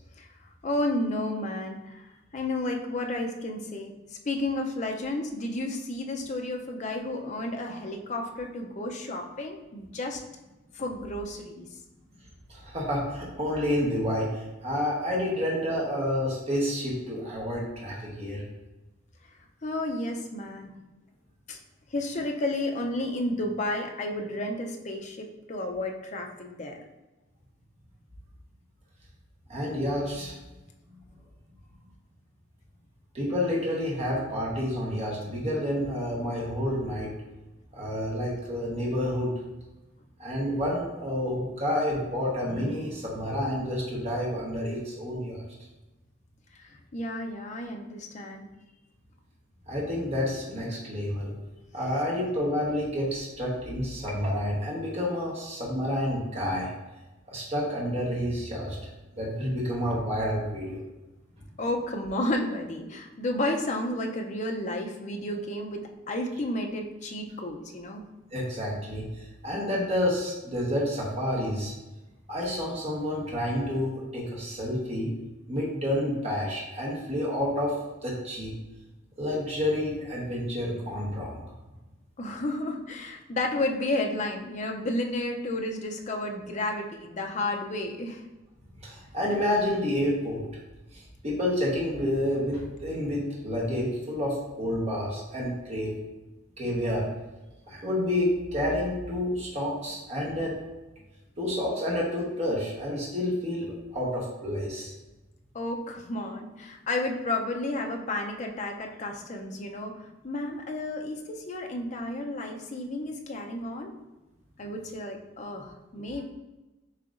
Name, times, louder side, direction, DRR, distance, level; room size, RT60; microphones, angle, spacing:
voice 1, 0.6-3.9 4.2-10.2 10.7-11.7 19.6-20.7 21.5-21.6 21.9-26.8 46.6-48.4 61.6-68.0 82.2-88.2 105.5-109.9 110.2-114.0 114.6-116.2, left 1 dB, 35° left, 2 dB, 0.5 m, -32 dB
voice 2, 12.5-18.4 29.5-30.4 33.1-37.1 37.7-39.3 40.2-45.4 49.7-51.3 51.7-56.7 57.3-58.8 59.2-60.8 68.3-71.7 72.3-75.1 75.5-77.8 78.0-78.5 79.2-81.4 88.8-90.4 90.9-95.9 96.6-97.1 97.7-100.5 101.4-104.9, left 1 dB, 35° right, -4 dB, 1.1 m, -29 dB
7.4 x 2.9 x 2.5 m, 1.1 s
head